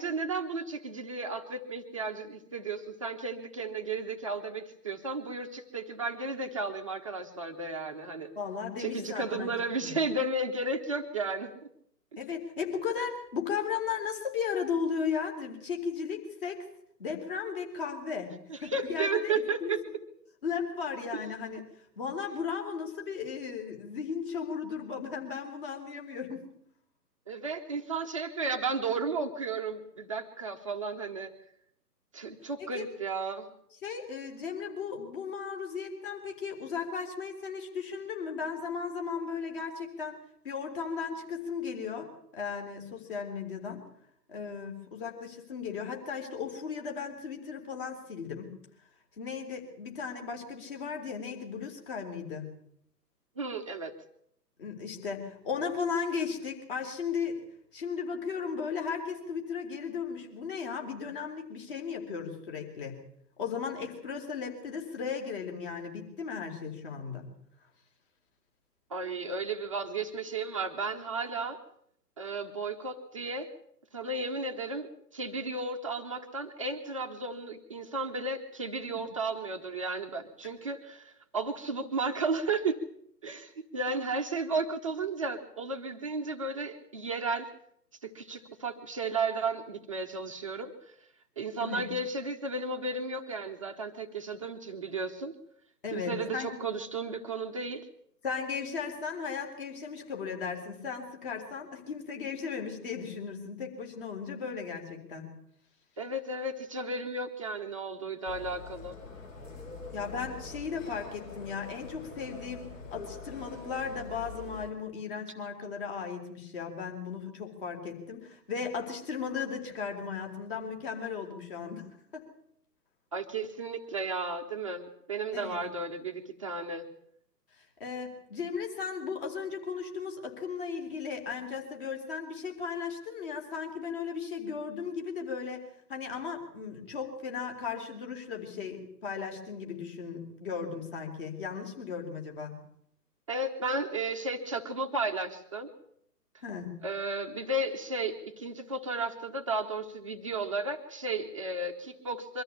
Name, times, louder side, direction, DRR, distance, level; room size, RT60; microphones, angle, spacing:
voice 1, 0.0-8.3 8.8-11.5 18.5-19.8 21.1-21.2 27.3-31.3 32.1-33.5 53.4-53.9 68.9-71.6 72.2-73.5 73.9-82.8 83.2-87.5 88.0-90.9 91.4-95.3 95.9-97.8 106.0-109.0 123.1-126.9 143.3-145.7 146.8-152.4, right 3 dB, 20° right, 3 dB, 0.8 m, -34 dB
voice 2, 8.4-9.5 9.8-9.9 12.2-16.6 17.0-19.9 20.4-21.6 22.0-26.4 32.6-32.9 33.8-40.2 40.4-43.8 44.3-48.5 49.2-52.5 54.6-57.4 57.7-63.0 63.4-67.2 91.6-91.9 95.8-96.5 98.2-105.3 109.9-121.8 122.1-122.3 125.3-125.6 127.6-135.6 135.9-142.6 146.4-146.8, left 6 dB, 30° left, 3 dB, 3.9 m, -36 dB
sound 1, 108.3-114.7, left 4 dB, 50° left, 4.2 m, -45 dB
23.5 x 13.5 x 8.5 m, 0.71 s
figure-of-eight pair, 140°, 49 cm